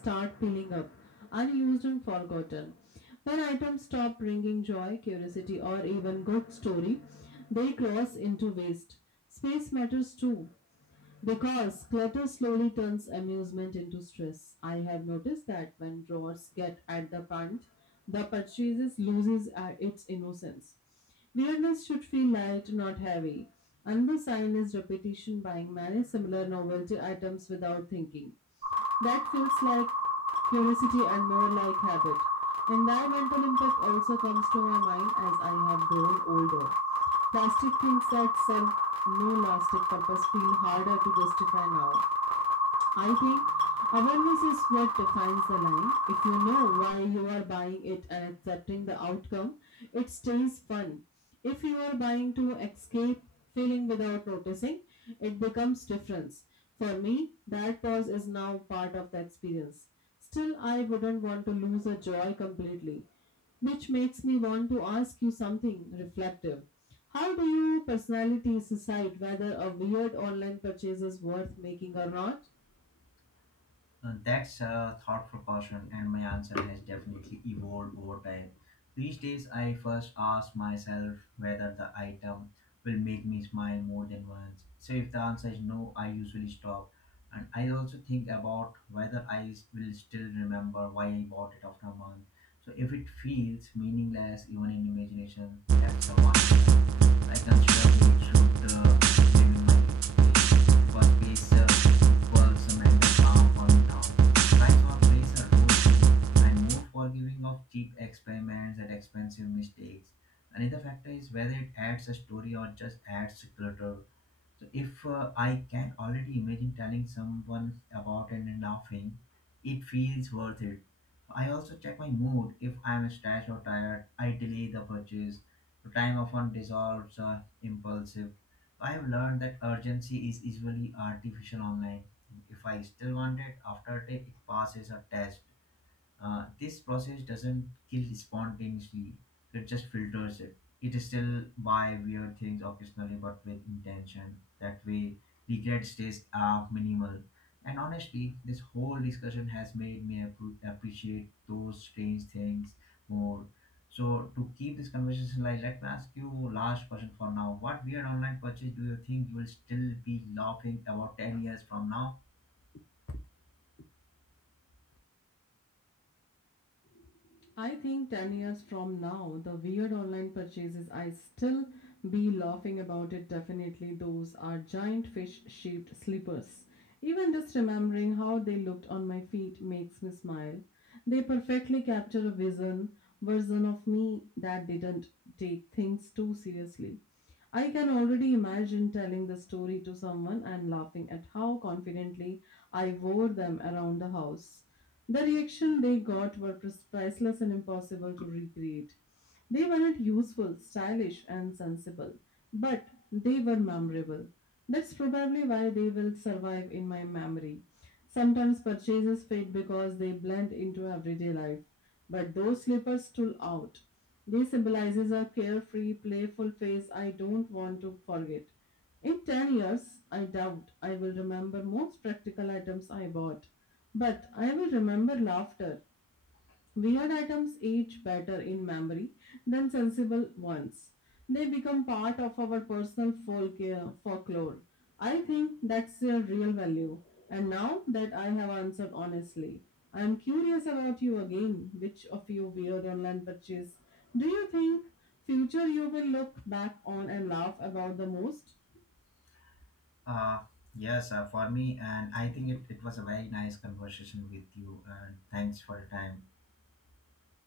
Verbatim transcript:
start piling up, unused and forgotten. When items stop bringing joy, curiosity, or even good story, they cross into waste. Space matters too, because clutter slowly turns amusement into stress. I have noticed that when drawers get at the front, the purchases loses uh, its innocence. Weirdness should feel light, not heavy. Another sign is repetition, buying many similar novelty items without thinking. That feels like curiosity and more like habit. Environmental impact also comes to my mind as I have grown older. Plastic things that serve no lasting purpose feel harder to justify now. I think awareness is what defines the line. If you know why you are buying it and accepting the outcome, it stays fun. If you are buying to escape feeling without noticing, it becomes difference. For me, that pause is now part of the experience. Still, I wouldn't want to lose a joy completely, which makes me want to ask you something reflective. How do you personalities decide whether a weird online purchase is worth making or not? Uh, that's a thoughtful question, and my answer has definitely evolved over time. These days, I first ask myself whether the item will make me smile more than once. So, if the answer is no, I usually stop. And I also think about whether I s- will still remember why I bought it after a month. So, if it feels meaningless, even in imagination, that's a warning. So, I consider it should uh, live in my space because space uh, equals a mental calm for me now. Price or plays a role too. I'm more forgiving of cheap experiments and expensive mistakes. Another factor is whether it adds a story or just adds clutter. So if uh, I can already imagine telling someone about it and laughing, it feels worth it. I also check my mood. If I'm stressed or tired, I delay the purchase. The time often dissolves uh, impulsive. I have learned that urgency is usually artificial online. If I still want it, after a day it passes a test. Uh, this process doesn't kill spontaneously, it just filters it. It is still buy weird things occasionally but with intention. That way, regret stays uh, minimal. And honestly, this whole discussion has made me appro- appreciate those strange things more. So, to keep this conversation light, let me ask you last question for now. What weird online purchase do you think you will still be laughing about ten years from now? I think ten years from now, the weird online purchases I still be laughing about it definitely. Those are giant fish shaped slippers. Even just remembering how they looked on my feet makes me smile. They perfectly capture a vision version of me that didn't take things too seriously. I can already imagine telling the story to someone and laughing at how confidently I wore them around the house. The reaction they got were pris- priceless and impossible to recreate. They weren't useful, stylish, and sensible, but they were memorable. That's probably why they will survive in my memory. Sometimes purchases fade because they blend into everyday life, but those slippers stood out. They symbolizes a carefree, playful face I don't want to forget. In ten years, I doubt I will remember most practical items I bought, but I will remember laughter. Weird items age better in memory than sensible ones. They become part of our personal folk- folklore. I think that's their real value. And now that I have answered honestly, I am curious about you again. Which of you weird online purchase do you think future you will look back on and laugh about the most? Uh, yes, uh, for me, and I think it, it was a very nice conversation with you, and thanks for your time.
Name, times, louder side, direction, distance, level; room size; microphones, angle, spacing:
voice 1, 0.0-8.8 9.4-10.5 11.0-14.3 14.6-17.6 18.1-20.6 21.3-23.5 23.8-28.3 29.0-29.9 30.5-32.2 32.7-36.7 37.3-38.7 39.1-42.0 42.9-51.0 51.4-53.2 53.6-56.3 56.8-59.7 60.3-63.0 63.6-66.6 67.1-72.4 167.6-182.9 183.2-185.0 185.4-187.0 187.5-194.6 195.1-198.8 199.5-202.1 202.5-204.3 204.7-207.6 208.1-211.6 212.1-213.7 214.3-218.4 219.0-223.4 223.9-225.8 226.8-230.7 231.3-234.6 235.0-239.6 239.9-243.7 244.1-244.8 245.3-248.4, left 2 dB, 50° left, 0.5 m, -32 dB
sound 1, 28.6-46.9, left 1 dB, 25° right, 0.8 m, -28 dB
voice 2, 74.0-78.5 79.0-82.5 82.8-86.8 87.3-92.2 92.7-96.9 97.3-99.0 99.3-100.5 100.8-101.8 102.1-106.1 106.4-110.0 110.5-114.0 114.6-119.2 119.6-120.8 121.3-125.4 125.8-128.3 128.8-134.2 134.5-135.4 136.2-139.2 139.5-140.5 140.8-145.1 145.5-147.2 147.6-152.7 153.1-153.5 153.9-162.1 163.1-163.2 250.1-250.4 250.7-256.3, left 3 dB, 65° left, 0.9 m, -35 dB
sound 2, 95.7-106.8, right 6 dB, 70° right, 0.4 m, -20 dB
3.3 x 2.7 x 4.1 m
head